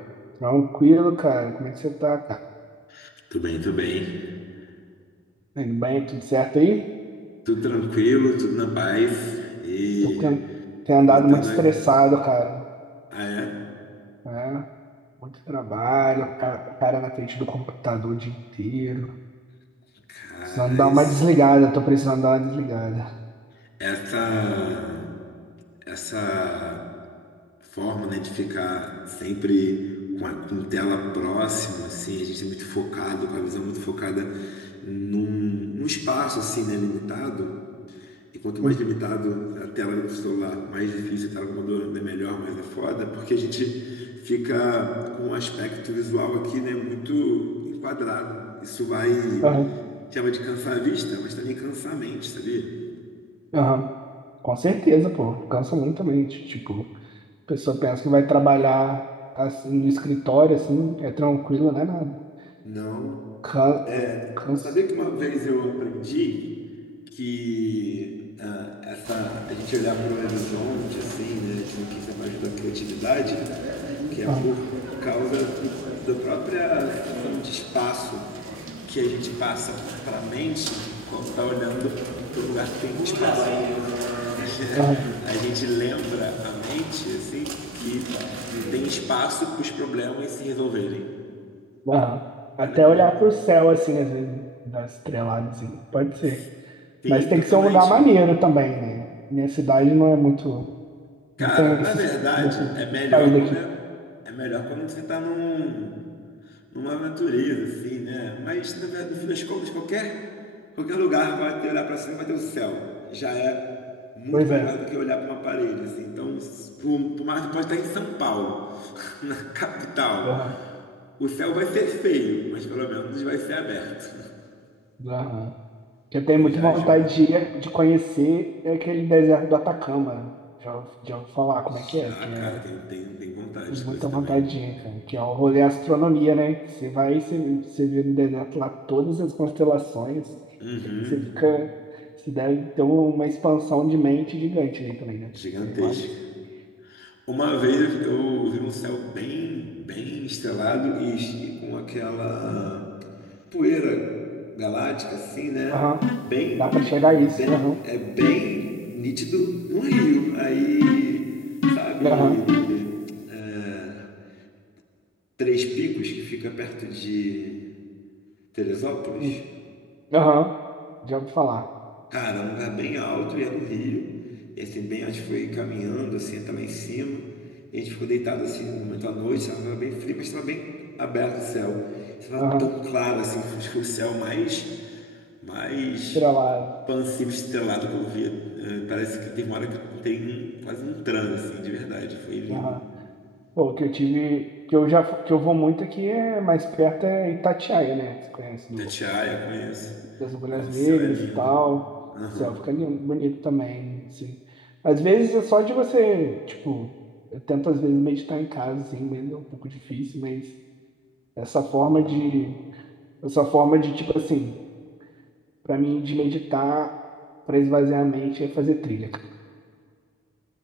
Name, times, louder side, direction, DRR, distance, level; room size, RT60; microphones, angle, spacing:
voice 1, 0.4-2.4 5.6-6.9 10.0-10.4 10.9-12.6 14.2-14.7 15.2-19.1 20.4-23.1 38.6-38.8 49.4-49.7 53.5-53.9 54.4-57.2 57.5-59.0 59.3-62.2 63.4-64.0 64.4-64.7 74.3-74.5 84.7-85.0 91.9-92.2 92.6-96.8 97.1-100.7 101.4-101.9 102.4-102.5 103.1-103.5 114.3-114.7 120.2-120.5 125.0-125.5 126.1-130.3 130.6-132.6 133.7-140.3 141.1-142.0 142.3-145.3 145.6-146.0 155.7-156.0 156.6-157.8 162.0-162.4 169.2-169.3 170.1-170.5 171.0-171.7 182.4-182.7 186.1-186.7 192.5-192.8 193.6-198.9 200.2-201.9 202.4-206.9 207.3-210.5 211.4-212.8 213.2-214.5 215.7-216.9 217.5-219.2, right 2 dB, 25° right, 10 dB, 0.5 m, -21 dB
voice 2, 2.9-4.4 7.5-10.3 11.1-11.6 13.1-13.5 20.1-21.0 23.8-25.1 25.9-26.8 27.7-37.5 38.0-49.5 50.1-52.7 62.6-63.2 63.9-64.2 64.6-66.4 67.1-68.1 68.4-73.4 74.1-74.7 75.0-78.2 78.6-82.0 82.3-91.1 92.6-93.1 97.0-97.9 101.4-103.7 104.3-105.9 106.7-110.2 110.8-113.6 114.2-120.6 121.2-124.3 126.4-127.0 131.8-134.4 140.6-141.2 145.3-146.2 146.9-152.9 153.5-154.1 154.5-155.8 156.3-156.7 157.0-157.5 157.8-161.3 161.7-162.9 163.3-164.1 165.4-167.6 168.5-169.4 172.1-174.1 174.6-177.2 177.7-180.7 181.0-185.1 185.4-186.2 186.9-192.7 198.8-199.9 200.5-201.5 202.1-202.5 212.0-212.1, left 1 dB, 50° left, 3 dB, 2.5 m, -27 dB
sound 1, 69.0-89.0, right 1 dB, 90° right, 3.0 m, -33 dB
sound 2, 156.0-156.3 156.7-157.0 157.5-157.7 158.2-158.5 159.9-160.3 160.8-161.2 161.6-162.0 162.5-162.8, left 4 dB, 70° left, 0.6 m, -22 dB
30.0 x 14.5 x 9.2 m, 2.2 s
head